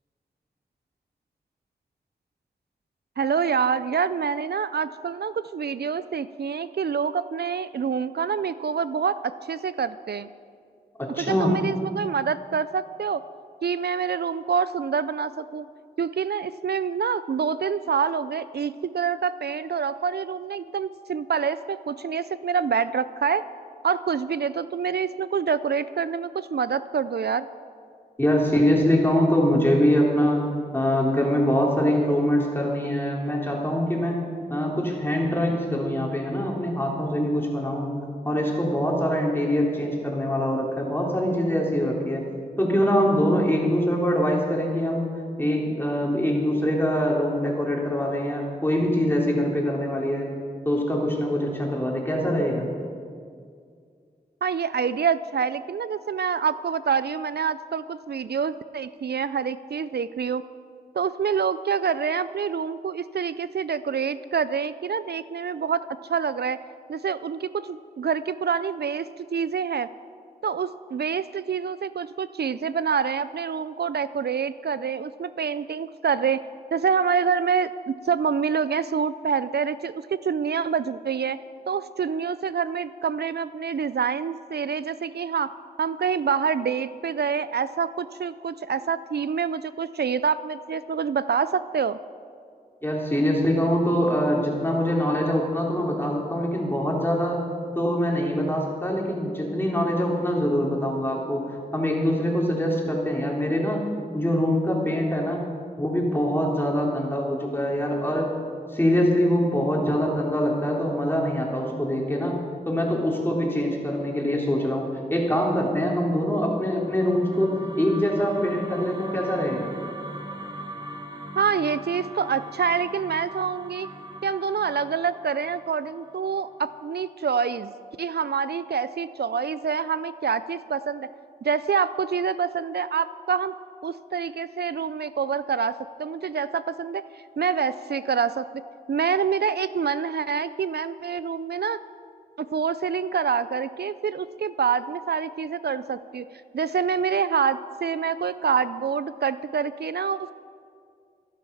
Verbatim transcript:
Hello यार यार मैंने ना आजकल ना कुछ वीडियोस देखी हैं कि लोग अपने रूम का ना मेकओवर बहुत अच्छे से करते हैं। तो क्या अच्छा। तुम मेरी इसमें कोई मदद कर सकते हो कि मैं मेरे रूम को और सुंदर बना सकूं? क्योंकि ना इसमें ना दो तीन साल हो गए एक ही कलर का पेंट हो रखा और ये रूम ना एकदम सिंपल है, इसमें कुछ नहीं है, सिर्फ मेरा बेड रखा है और कुछ भी नहीं। तो तुम मेरे इसमें कुछ डेकोरेट करने में कुछ मदद कर दो यार। यार सीरियसली कहूँ तो मुझे भी अपना अ, घर में बहुत सारी इम्प्रूवमेंट्स करनी है। मैं चाहता हूँ कि मैं अ, कुछ हैंड ड्राइंग्स करूँ यहाँ पे, है ना, अपने हाथों से भी कुछ बनाऊँ। और इसको बहुत सारा इंटीरियर चेंज करने वाला हो रखा है, बहुत सारी चीज़ें ऐसी हो रखी है। तो क्यों ना हम दोनों एक दूसरे को एडवाइस करें कि हम एक अ, एक दूसरे का रूम डेकोरेट करवा दें, या कोई भी चीज़ ऐसी घर पे करने वाली है तो उसका कुछ ना कुछ अच्छा करवा दें। कैसा रहेगा? हाँ, ये आइडिया अच्छा है, लेकिन ना जैसे मैं आपको बता रही हूँ, मैंने आजकल कुछ वीडियोस देखी है, हर एक चीज देख रही हूँ। तो उसमें लोग क्या कर रहे हैं, अपने रूम को इस तरीके से डेकोरेट कर रहे हैं कि ना देखने में बहुत अच्छा लग रहा है। जैसे उनकी कुछ घर की पुरानी वेस्ट चीजें हैं, तो उस वेस्ट चीजों से कुछ कुछ चीजें बना रहे हैं, अपने रूम को डेकोरेट कर रहे हैं, उसमें पेंटिंग्स कर रहे हैं। जैसे हमारे घर में सब मम्मी लोग हैं, सूट पहनते हैं, रिच उसकी चुन्नियां बच गई है, तो उस चुन्नियों से घर में कमरे में अपने डिजाइन दे रहे, जैसे कि हाँ, हम कहीं बाहर डेट पे गए, ऐसा कुछ कुछ ऐसा थीम में मुझे कुछ चाहिए। तो आप मुझे इसमें कुछ बता सकते हो? यार सीरियसली कहूँ तो अ, जितना मुझे नॉलेज है उतना तो मैं बता सकता हूँ, लेकिन बहुत ज़्यादा तो मैं नहीं बता सकता। लेकिन जितनी नॉलेज है उतना ज़रूर बताऊंगा आपको। हम एक दूसरे को सजेस्ट करते हैं यार। मेरे ना जो रूम का पेंट है ना, वो भी बहुत ज़्यादा गंदा हो चुका है यार। और सीरियसली वो बहुत ज़्यादा गंदा लगता है, तो मज़ा नहीं आता उसको देख के ना। तो मैं तो उसको भी चेंज करने के लिए सोच रहा हूँ। एक काम करते हैं, हम दोनों अपने अपने रूम्स को एक जैसा पेंट कर लेते हैं, कैसा रहेगा? हाँ, ये चीज तो अच्छा है, लेकिन मैं चाहूंगी कि हम दोनों अलग अलग करें अकॉर्डिंग टू अपनी चॉइस, कि हमारी कैसी चॉइस है, हमें क्या चीज पसंद है। जैसी आपको चीजें पसंद है आपका, हम उस तरीके से रूम मेकओवर करा सकते हो। मुझे जैसा पसंद है मैं वैसे करा सकती हूँ। मैं मेरा एक मन है कि मैं मेरे रूम में ना फोर सीलिंग करा करके फिर उसके बाद में सारी चीजें कर सकती हूँ। जैसे मैं मेरे हाथ से मैं कोई कार्डबोर्ड कट करके ना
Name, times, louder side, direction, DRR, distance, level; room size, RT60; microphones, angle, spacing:
voice 1, 3.2-10.3 11.2-13.2 13.6-15.7 16.0-23.4 23.8-27.5 54.4-60.4 60.9-66.6 66.9-69.1 69.3-69.9 70.4-76.4 76.7-81.4 81.7-85.5 85.8-92.0 121.4-123.9 124.2-127.7 128.0-131.1 131.4-133.5 133.8-137.0 137.4-138.4 138.9-141.8 142.4-146.2 146.5-150.3, right 6 dB, 80° right, 15 dB, 0.4 m, -26 dB
voice 2, 11.0-11.6 28.2-30.4 30.7-34.2 34.5-37.9 38.2-42.2 42.6-45.0 45.4-50.3 50.6-52.7 92.8-97.4 97.7-101.4 101.7-103.8 104.1-105.4 105.8-108.3 108.7-112.4 112.7-114.8 115.1-119.7, equal, 15° left, -2 dB, 3.7 m, -24 dB
sound 1, 116.5-126.8, right 1 dB, 25° right, 1.7 m, -40 dB
14.5 x 12.0 x 7.0 m, 2.2 s
wide cardioid pair, 45°, 17 cm